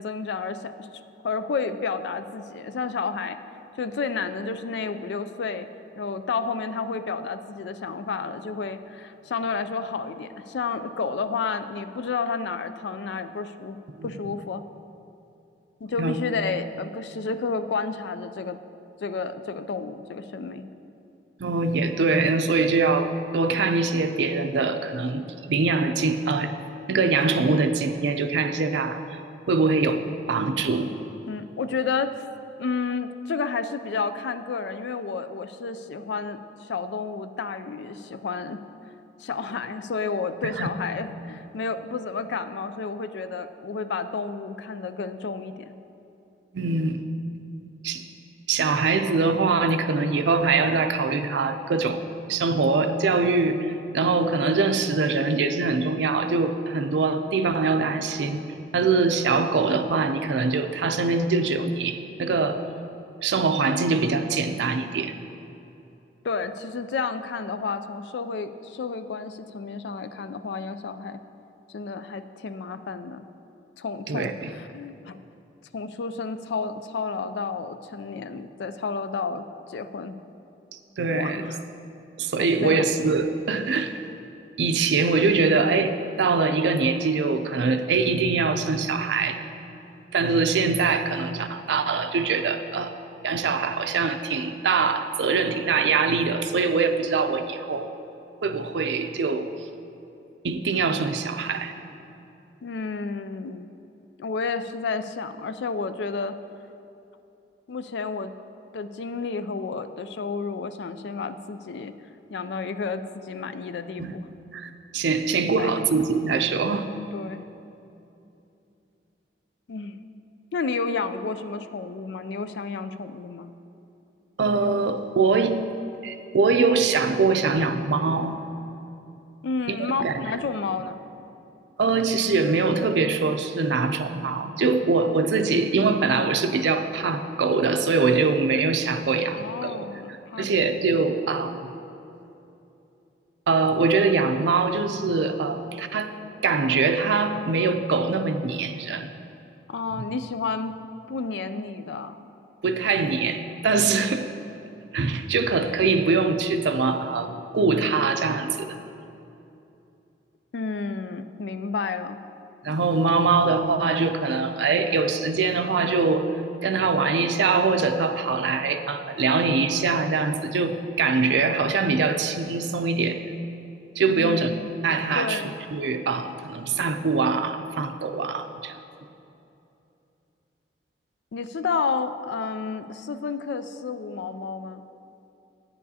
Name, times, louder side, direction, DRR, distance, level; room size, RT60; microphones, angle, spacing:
voice 1, 0.0-3.4 3.8-5.7 6.0-13.8 14.0-14.6 15.8-18.6 19.0-20.7 31.3-32.3 32.6-38.6 39.2-45.7 66.2-71.2 71.7-73.2 73.8-75.2 75.7-80.2 81.1-81.6 82.4-83.1 102.6-103.7 104.2-106.4 107.7-108.3 108.7-111.9 112.3-114.2 115.6-115.7 117.1-117.5 119.7-120.0 120.5-123.5 129.4-131.0 139.3-140.5 149.7-150.8 151.1-152.2 160.5-162.2 174.1-174.7 175.2-175.6 181.3-184.8, left 5 dB, 75° left, 11 dB, 0.4 m, -31 dB
voice 2, 14.0-14.3 16.0-16.2 21.4-26.5 26.9-29.2 29.5-30.0 30.3-30.9 40.4-40.7 46.5-47.1 47.8-48.0 48.5-52.0 52.3-58.4 58.7-62.6 63.2-65.1 74.1-74.3 80.7-81.5 82.2-84.0 84.6-89.4 90.1-92.9 93.2-97.9 98.4-99.5 100.4-101.7 114.0-114.1 114.5-116.9 124.4-125.6 126.0-128.4 129.7-130.4 131.8-139.9 140.4-141.7 143.5-146.1 146.4-149.1 152.6-154.3 154.9-158.8 162.6-166.3 166.6-173.2 174.0-174.5 174.8-175.4 175.7-178.8, right 4 dB, 85° right, 9 dB, 0.5 m, -23 dB
10.5 x 9.6 x 2.8 m, 2.8 s
head